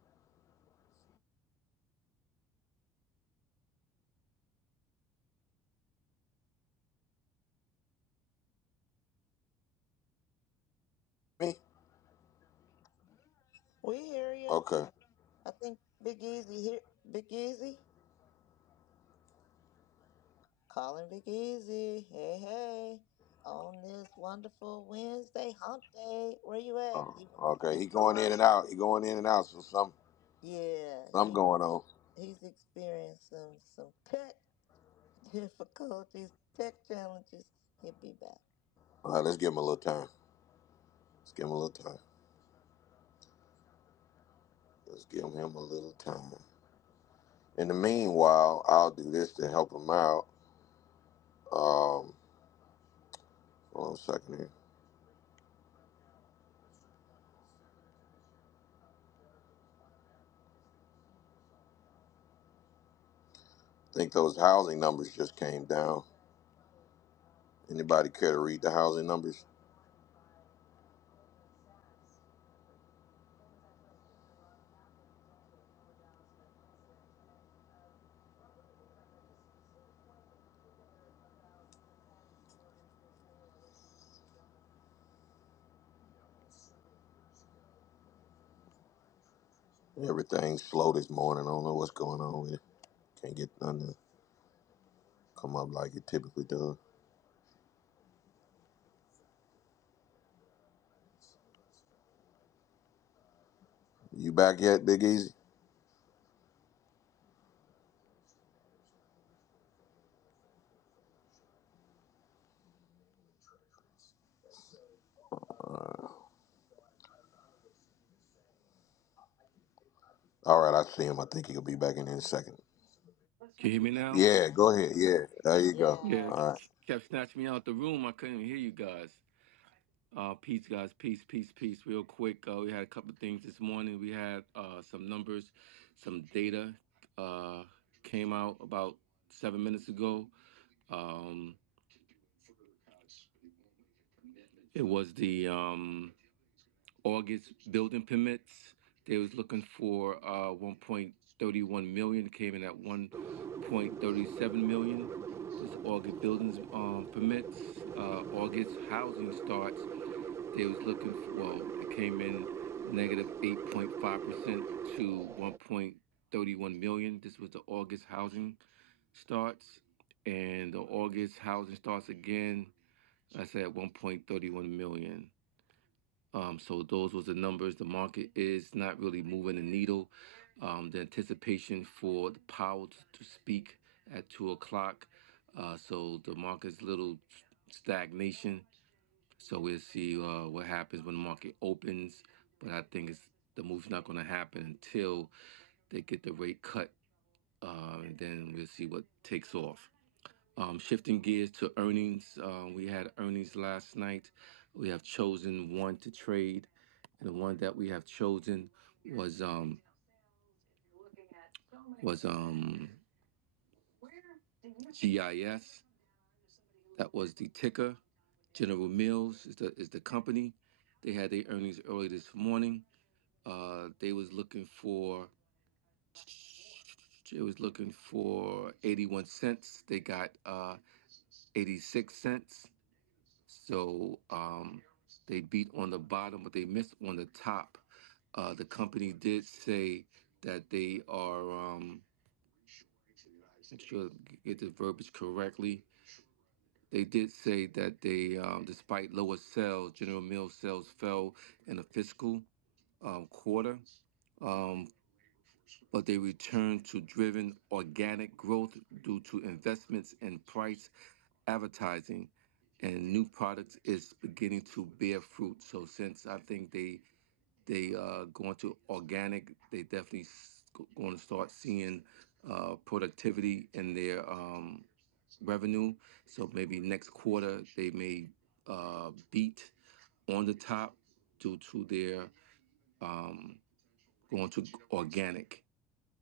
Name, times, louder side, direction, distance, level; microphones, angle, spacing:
voice 1, 13.8-14.6 15.4-17.8 20.7-23.0 23.4-27.4 27.7-28.3 30.4-31.4 32.2-34.4 35.2-37.4 37.8-38.4 125.7-126.4, left 25 dB, 75° left, 2.9 m, -41 dB
voice 2, 14.5-14.9 26.9-27.0 27.4-29.9 31.1-31.8 39.0-40.1 41.4-42.0 44.9-46.4 47.6-50.2 51.5-52.1 53.7-54.5 63.9-66.0 67.7-69.4 90.0-92.6 93.2-93.9 95.4-96.8 104.1-105.3 115.6-116.2 120.4-122.6 124.1-126.0 126.3-126.5, left 11 dB, 50° left, 0.5 m, -30 dB
voice 3, 123.4-124.2 126.0-129.8 130.1-136.8 137.2-137.8 138.0-139.0 139.3-141.5 142.4-142.5 142.9-143.5 144.2-146.1 147.0-148.7 149.1-151.1 151.4-155.1 155.5-166.0 166.3-169.8 170.2-172.7 173.0-175.3 176.3-187.4 187.7-188.6 189.4-193.3 193.6-196.9 197.6-199.9 200.6-209.8 210.9-213.0 214.0-215.8 216.9-218.0 218.5-220.5 221.0-222.8 223.4-225.3 226.1-232.7 233.5-242.0 242.7-242.8 243.2-246.2 246.9-252.4 253.0-254.0 254.4-254.9 255.7-261.2 261.5-262.3 262.8-267.0 267.7-274.8 275.3-278.3 278.7-280.9 281.4-282.6 283.0-283.6 284.3-285.6, right 17 dB, 85° right, 0.5 m, -37 dB
sound 1, 153.1-165.6, right 8 dB, 45° right, 2.2 m, -41 dB
hypercardioid pair, 70°, 7 cm